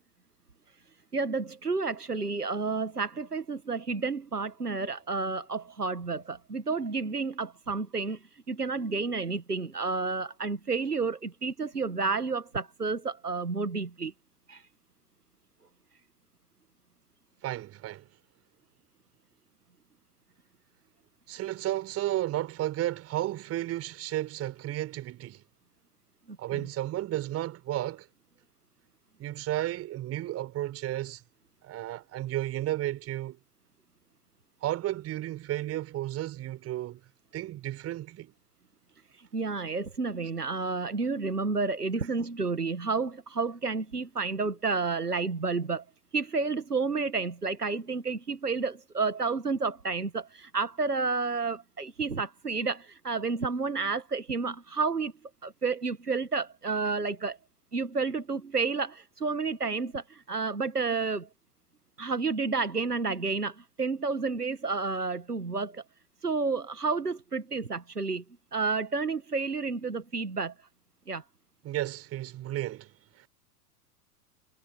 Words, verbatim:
Yeah, that's true actually. Uh, sacrifice is the hidden partner uh, of hard work. Without giving up something, you cannot gain anything. Uh, and failure, it teaches you value of success uh, more deeply. Fine, fine. So let's also not forget how failure shapes our creativity. Uh, Okay. When someone does not work, you try new approaches uh, and you're innovative. Hard work during failure forces you to think differently. Yeah, yes, Naveen. Uh, do you remember Edison's story? How how can he find out a light bulb? He failed so many times. Like I think he failed uh, thousands of times. After uh, he succeed, uh, when someone asked him how it fe- you felt uh, like uh, you felt to fail so many times, uh, but uh, how you did again and again, ten thousand ways uh, to work. So how the split is actually uh, turning failure into the feedback. Yeah. Yes, he's brilliant.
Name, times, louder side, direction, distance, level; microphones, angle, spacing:
voice 1, 1.1-8.2 8.5-14.1 14.5-14.6 26.5-26.7 39.3-45.8 46.1-55.1 55.4-57.4 57.7-61.3 62.0-65.8 66.2-68.2 68.5-70.5 71.1-71.2, right 4 dB, 90° right, 1.7 m, -30 dB
voice 2, 17.4-18.1 21.3-25.4 26.4-28.1 29.2-31.2 31.6-33.4 34.6-37.0 37.3-38.3 71.6-73.3, right 14 dB, 30° right, 6.0 m, -33 dB
figure-of-eight pair, 95°, 45 cm